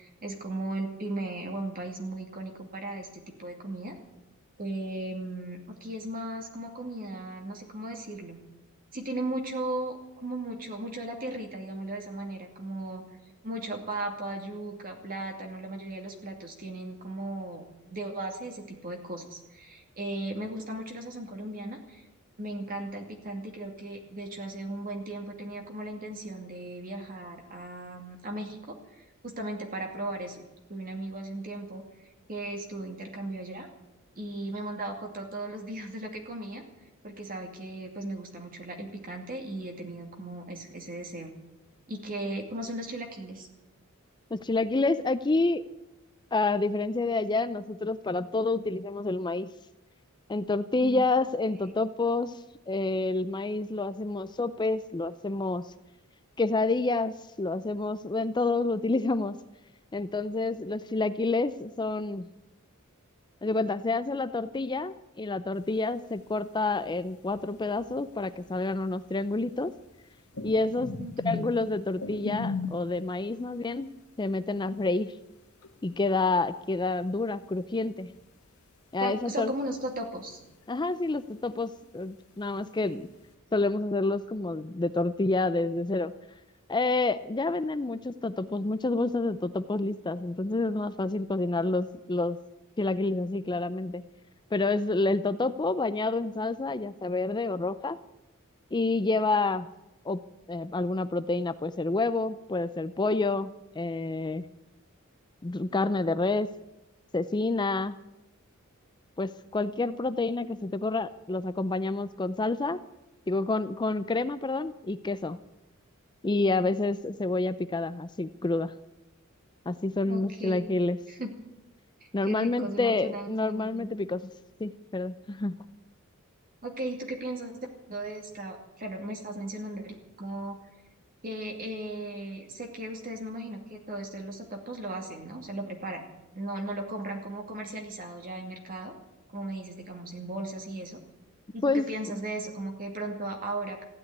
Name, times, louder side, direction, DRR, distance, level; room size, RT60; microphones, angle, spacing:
voice 1, 0.0-3.1 3.4-4.0 4.6-8.4 8.9-13.0 13.4-17.6 17.9-22.1 22.4-30.4 30.7-31.8 32.3-33.7 34.2-36.6 37.0-41.3 41.9-43.5 50.8-51.1 71.0-71.4 79.0-80.4 82.6-83.0 120.1-120.6 121.1-121.3 122.0-123.9 126.6-130.5 131.2-136.0 136.3-138.9 139.3-141.0 141.5-143.8, right 1 dB, 40° right, 2 dB, 2.5 m, -37 dB
voice 2, 44.3-45.6 46.3-49.5 50.3-52.3 52.7-55.6 56.4-59.4 59.9-62.3 63.4-69.7 70.4-70.9 71.2-73.9 74.2-75.1 75.8-78.1 78.9-79.5 80.7-83.1 83.5-86.1 86.7-92.4 92.8-94.0 94.5-98.0 98.7-99.7 100.0-100.2 100.5-104.5 105.4-106.5 107.1-107.9 109.2-112.8 113.3-115.4 116.2-118.7 119.7-121.0 122.1-124.3 124.6-125.6 141.6-141.8, left 3 dB, 20° left, 13 dB, 0.5 m, -28 dB
sound 1, 65.6-66.4 66.7-77.3 77.7-79.2 79.5-83.3, left 3 dB, 90° left, 1.7 m, -40 dB
15.0 x 9.9 x 9.6 m, 0.94 s
head